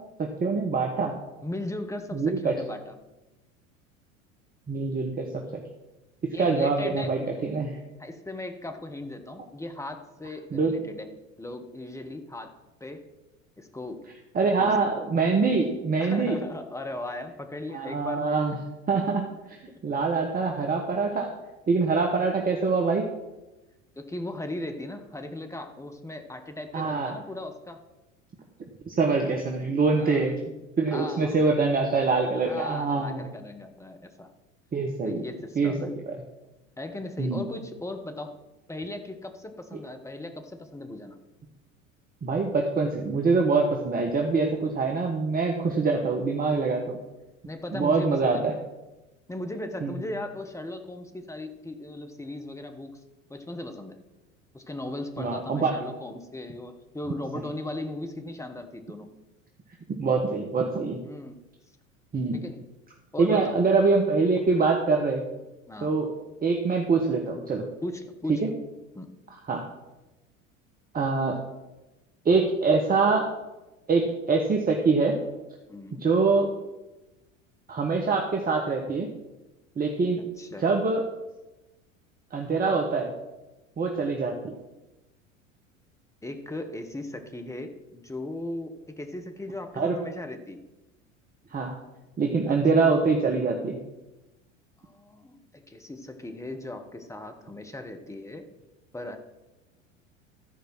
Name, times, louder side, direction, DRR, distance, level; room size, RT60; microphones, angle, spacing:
voice 1, 0.2-1.1 2.1-2.5 4.7-5.4 6.4-7.7 10.5-10.7 14.3-16.4 17.7-18.6 18.9-19.2 19.8-21.3 21.7-23.1 26.7-27.1 28.9-30.3 30.8-33.2 34.7-35.2 35.6-35.9 37.2-37.4 42.2-47.0 47.7-48.5 49.8-50.0 55.2-55.7 60.0-61.0 62.1-62.4 63.2-65.2 65.8-66.1 66.4-67.6 68.3-68.5 69.5-69.6 70.9-71.4 72.2-73.3 73.9-75.1 76.0-76.5 77.7-79.1 79.8-80.2 80.6-81.0 82.3-83.1 83.8-84.5 89.8-90.0 91.5-91.7 92.2-93.8, right 4 dB, 20° right, 1 dB, 1.2 m, -24 dB
voice 2, 1.4-2.9 6.3-7.3 8.0-11.1 11.4-12.5 12.8-13.0 13.6-14.0 14.6-14.8 16.0-18.4 19.7-19.8 21.9-22.1 24.0-27.8 29.9-30.4 30.9-31.4 32.4-34.3 35.0-35.9 36.8-38.3 38.7-41.2 45.6-45.8 47.5-48.5 49.3-53.0 53.3-53.9 54.5-59.1 61.0-61.4 62.3-62.6 63.1-63.6 65.7-65.9 67.8-68.4 68.9-69.1 75.7-76.0 80.4-80.7 86.2-90.6 94.8-98.5 98.9-99.2, left 1 dB, 5° left, 5 dB, 1.1 m, -37 dB
13.5 x 5.0 x 6.1 m, 1.0 s
figure-of-eight pair, 75°, 40 cm